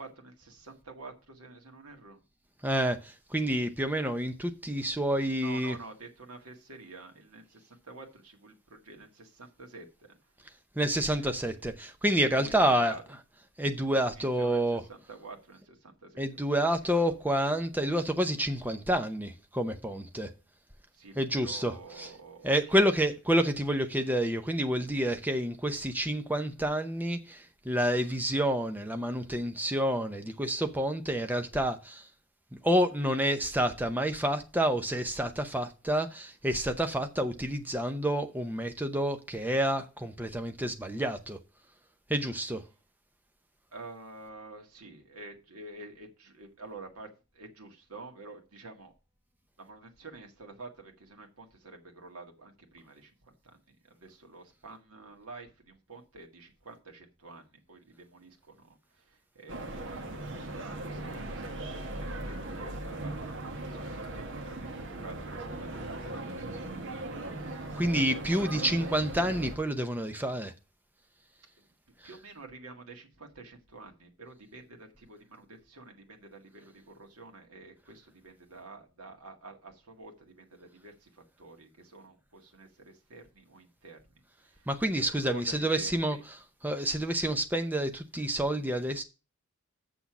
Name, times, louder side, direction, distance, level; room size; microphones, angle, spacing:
voice 1, 0.0-2.2 5.4-10.2 10.9-11.3 12.1-13.0 14.1-17.0 20.9-23.0 43.7-48.9 49.6-53.1 53.4-61.4 61.8-67.1 67.4-69.0 71.9-86.2, right 3 dB, 80° right, 1.8 m, -49 dB
voice 2, 2.6-5.8 10.8-12.9 13.6-14.8 16.2-20.3 21.2-22.1 22.4-32.1 32.6-41.4 42.1-42.6 67.7-70.5 84.7-86.2 86.6-89.0, right 1 dB, 10° right, 0.7 m, -29 dB
sound 1, 59.5-69.6, right 2 dB, 55° right, 1.3 m, -39 dB
7.0 x 6.2 x 6.0 m
head